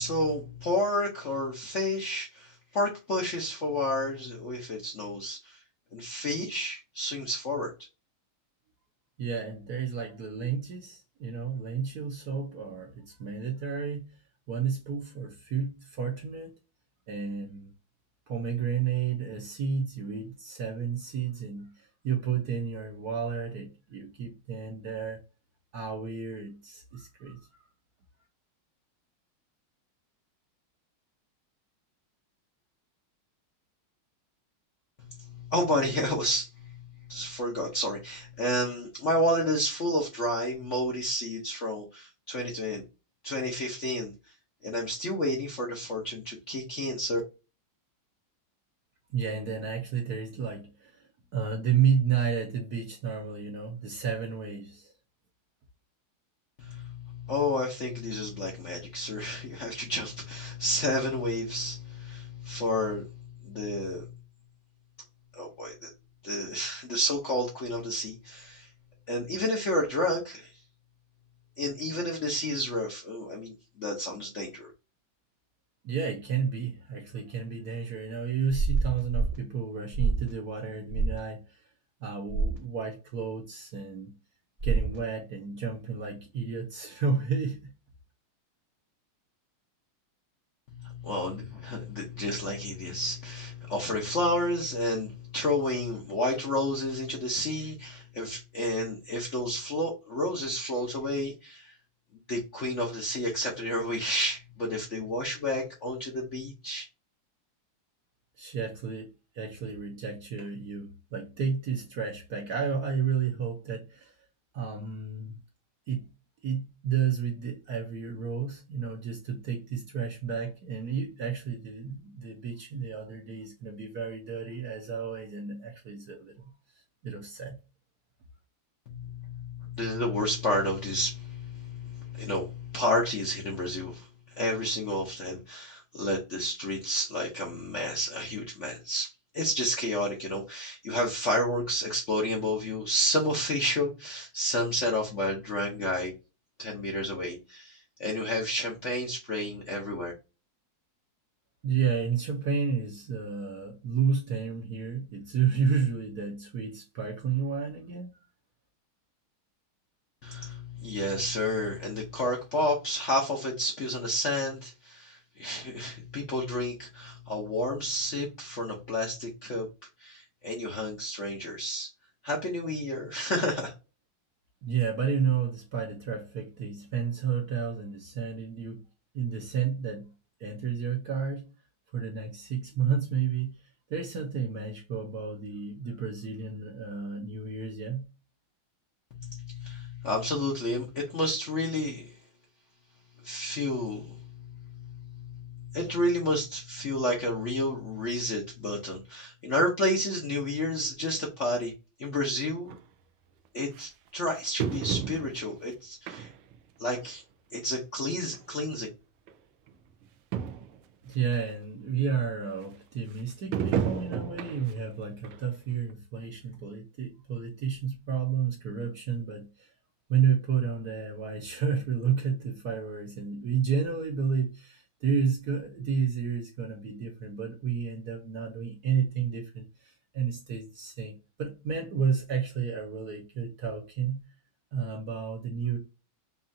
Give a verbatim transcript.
So, pork or fish, pork pushes forward with its nose, and fish swims forward. Yeah, and there is like the lentils, you know, lentil soup, or it's mandatory. One spoon for fu- fortunate, and pomegranate uh, seeds. You eat seven seeds, and you put in your wallet. And you keep them there. Ah, weird. It's it's crazy. Oh, buddy, I was forgot. Sorry. Um, my wallet is full of dry, moldy seeds from twenty twenty, twenty fifteen, and I'm still waiting for the fortune to kick in. So, Yeah, and then actually there is like uh, the midnight at the beach normally. You know, the seven waves. oh, I think this is black magic, sir. You have to jump seven waves for the oh boy, the the, the so-called queen of the sea. And even if you're drunk, and even if the sea is rough, oh, I mean that sounds dangerous. Yeah, it can be. Actually, it can be dangerous. You know, you see thousands of people rushing into the water at midnight, uh, w- white clothes and getting wet and jumping like idiots away. Well, just like idiots, offering flowers and throwing white roses into the sea. If and if those flo- roses float away, the queen of the sea accepted her wish. But if they wash back onto the beach, She actually actually rejects you. You like take this trash back. I I really hope that um it it does with the every rose. You know, just to take this trash back. And you, actually, the the beach the other day is gonna be very dirty as always, and actually it's a little little sad. this is the worst part of this, you know, parties here in Brazil. Every single of them let the streets like a mess, a huge mess. It's just chaotic, you know. You have fireworks exploding above you, some official, some set off by a drunk guy ten meters away, and you have champagne spraying everywhere. Yeah, in Japan is uh, loose term here. It's usually that sweet sparkling wine again. Yes, sir. And the cork pops, half of it spills on the sand. People drink a warm sip from a plastic cup, and you hug strangers. Happy New Year! Yeah, but you know, despite the traffic, the expensive hotels and the sand in you in the scent that enters your cars for the next six months, maybe there is something magical about the the Brazilian uh, New Year's. Yeah, Absolutely. It must really feel, it really must feel like a real reset button. In other places, New Year's is just a party. In Brazil, it tries to be spiritual. It's like it's a cleanse, cleansing. yeah, and we are uh, optimistic people in a way. We have like a tough year, inflation, politi- politicians' problems, corruption, but when we put on the white shirt, we look at the fireworks, and we generally believe there is go- this year is gonna be different, but we end up not doing anything different, and it stays the same. But man, was actually a really good talking uh, about the new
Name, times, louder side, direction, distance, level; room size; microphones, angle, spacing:
voice 1, 0.0-5.6 5.9-7.7 35.3-36.7 37.1-42.8 43.2-44.1 44.6-47.2 56.6-64.1 65.4-65.9 66.2-68.7 69.1-70.5 71.6-74.7 90.7-101.7 102.3-106.9 128.9-134.1 134.4-146.1 146.6-150.1 160.2-169.7 170.0-171.9 172.2-173.7 189.1-192.1 193.2-194.5 194.7-201.7 202.0-202.8 203.5-206.3 206.8-207.2 207.5-208.9, left 1 dB, 55° left, 0.8 m, -31 dB
voice 2, 9.2-14.1 14.5-16.5 17.1-17.7 18.3-25.2 25.7-27.5 49.1-54.9 75.8-81.6 82.0-84.1 84.6-87.7 108.4-114.1 114.5-115.4 115.9-116.1 116.4-126.5 126.8-127.6 151.6-158.1 174.6-178.8 179.1-180.1 180.4-181.5 181.9-183.6 183.9-188.1 211.0-219.7 220.1-234.2 234.7-235.8, right 6 dB, 65° right, 1.0 m, -31 dB
sound 1, 78.5-79.4 79.9-80.3 80.9-81.2 82.3-82.6 84.6-85.0, right 4 dB, 25° right, 0.9 m, -26 dB
sound 2, 202.7-202.8 203.7-203.8 204.6-205.5 206.1-206.6 207.0-207.1 208.0-208.1 208.3-208.4 209.3-209.4 209.7-209.8 210.0-210.1 210.3-210.8 211.3-211.4 213.5-214.8 215.2-215.4 215.9-216.0, right 8 dB, 90° right, 1.5 m, -31 dB
5.4 x 2.4 x 2.7 m
omnidirectional pair, 2.3 m